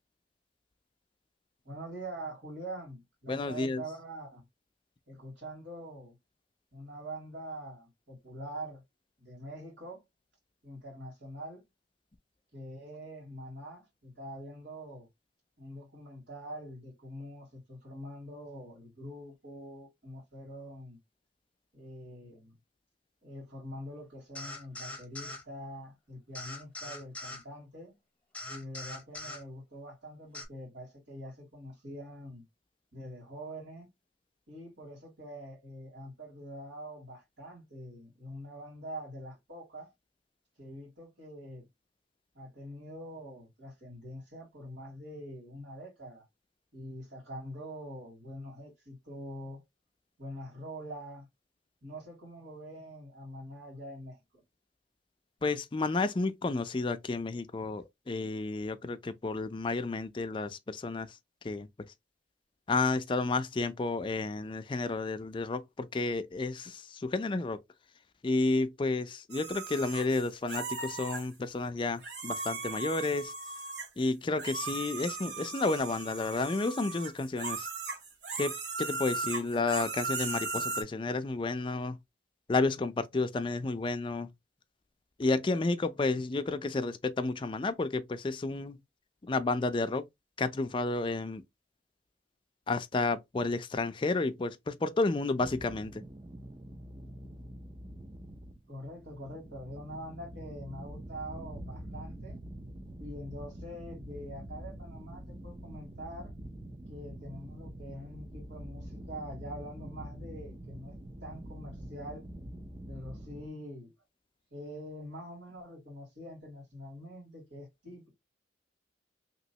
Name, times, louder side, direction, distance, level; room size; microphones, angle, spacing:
voice 1, 1.6-4.4 5.1-6.2 6.7-8.8 9.2-10.0 10.6-11.6 12.5-15.1 15.6-21.0 21.7-22.5 23.2-28.0 28.5-32.4 32.9-33.9 34.5-39.9 40.6-41.7 42.3-46.3 46.7-49.6 50.2-51.3 51.8-54.4 98.7-102.4 103.0-106.3 106.9-111.0 111.2-112.3 112.9-113.9 114.5-118.1, equal, 90° right, 2.4 m, -44 dB
voice 2, 3.3-3.8 55.4-61.1 61.4-61.7 62.7-67.6 68.2-73.3 74.0-77.7 78.4-82.0 82.5-84.3 85.2-88.8 89.3-90.1 90.4-91.4 92.7-96.0, left 3 dB, 25° left, 0.4 m, -31 dB
sound 1, 24.4-25.4 26.3-27.4 28.3-29.4 30.3-30.5, left 2 dB, 10° left, 0.7 m, -42 dB
sound 2, 69.3-71.3 72.0-74.1 74.4-80.8, right 3 dB, 70° right, 1.0 m, -37 dB
sound 3, 95.4-113.5, right 1 dB, 25° right, 0.5 m, -45 dB
3.0 x 3.0 x 2.8 m
head